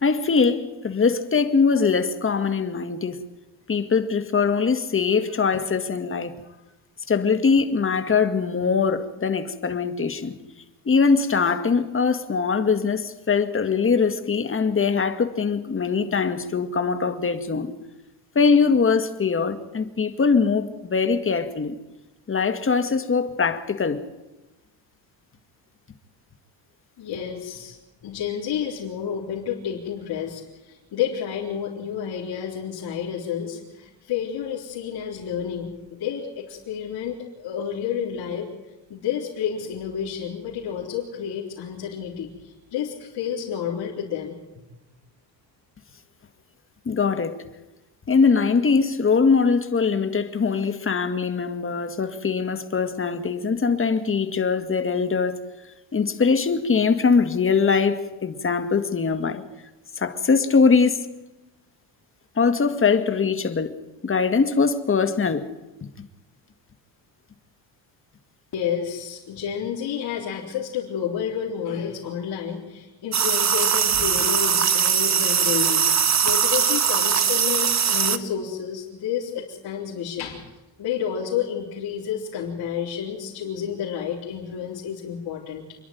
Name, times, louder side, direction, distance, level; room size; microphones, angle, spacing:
voice 1, 0.0-3.2 3.7-6.3 7.1-10.4 10.9-17.7 18.4-21.8 22.3-24.0 46.9-47.4 48.1-55.4 55.9-59.4 60.0-61.1 62.4-63.7 64.0-65.5, left 5 dB, 30° left, 2.0 m, -22 dB
voice 2, 27.0-38.5 38.9-44.4 68.5-75.8 76.2-80.4 80.8-85.6, left 8 dB, 55° left, 3.8 m, -30 dB
sound 1, 73.1-78.2, right 8 dB, 35° right, 1.5 m, -21 dB
27.5 x 11.0 x 9.4 m
cardioid pair, 105°, 45 cm